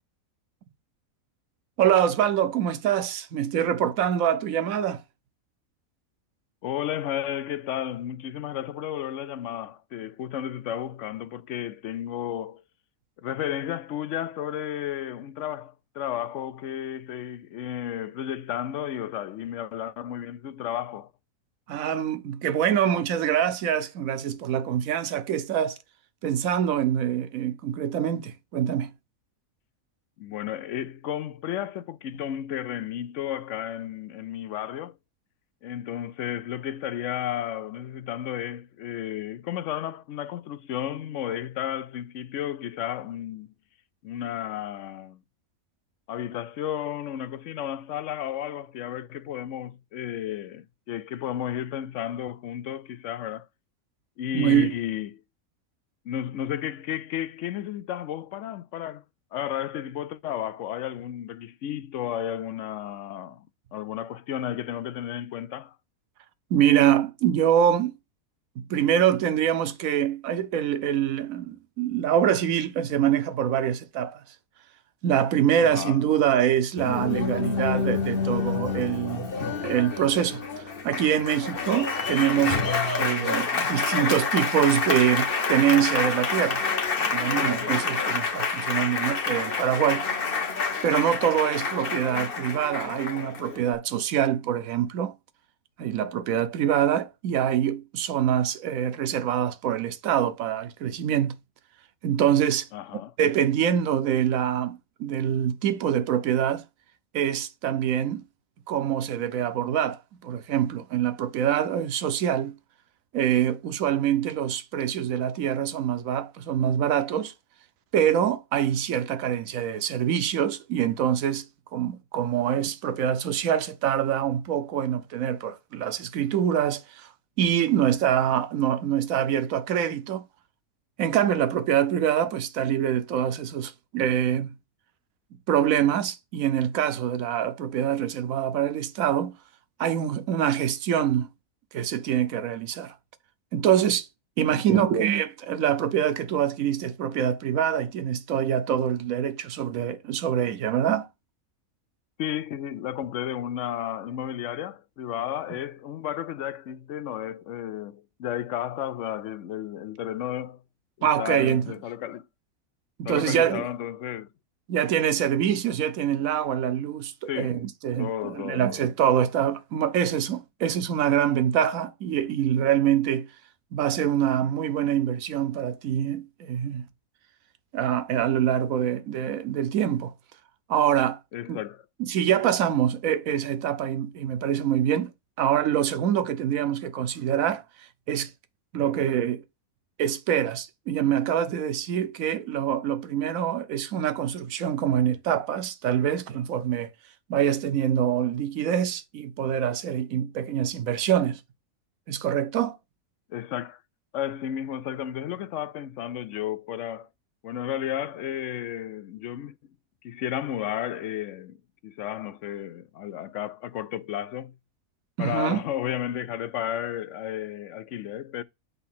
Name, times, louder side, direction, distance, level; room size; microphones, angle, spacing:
voice 1, 1.8-5.0 21.7-25.8 26.2-28.9 54.3-54.7 66.5-67.9 68.6-74.2 75.0-79.3 79.6-82.6 83.0-90.0 90.8-95.1 95.8-101.4 102.0-102.7 103.2-106.6 107.1-108.2 108.7-112.5 113.1-117.3 117.9-121.4 121.7-127.1 127.4-130.2 131.0-134.5 135.5-139.3 139.8-141.3 141.7-142.9 143.5-144.1 144.4-151.1 161.0-161.7 163.0-163.7 164.7-173.3 173.7-176.8 177.7-180.1 180.7-181.2 181.5-181.6 182.0-185.1 185.4-187.6 188.1-188.3 188.7-189.4 190.0-196.9 197.3-201.4 202.1-202.8 215.2-215.6, right 10 dB, 70° right, 1.1 m, -25 dB
voice 2, 6.6-12.6 13.2-21.1 30.2-34.9 35.6-43.5 44.0-45.2 46.1-53.5 54.2-55.2 56.0-59.0 59.3-63.5 63.7-65.8 75.6-76.0 102.7-103.1 144.5-145.0 152.2-160.6 161.0-162.3 163.0-164.3 167.3-167.6 168.0-168.8 181.3-181.8 203.3-203.8 204.1-207.1 207.4-209.5 210.0-211.6 211.8-214.6 215.2-218.4, left 11 dB, 65° left, 0.8 m, -33 dB
Applause, 76.8-93.7, left 4 dB, 45° left, 1.1 m, -28 dB
8.3 x 2.8 x 5.7 m
omnidirectional pair, 1.5 m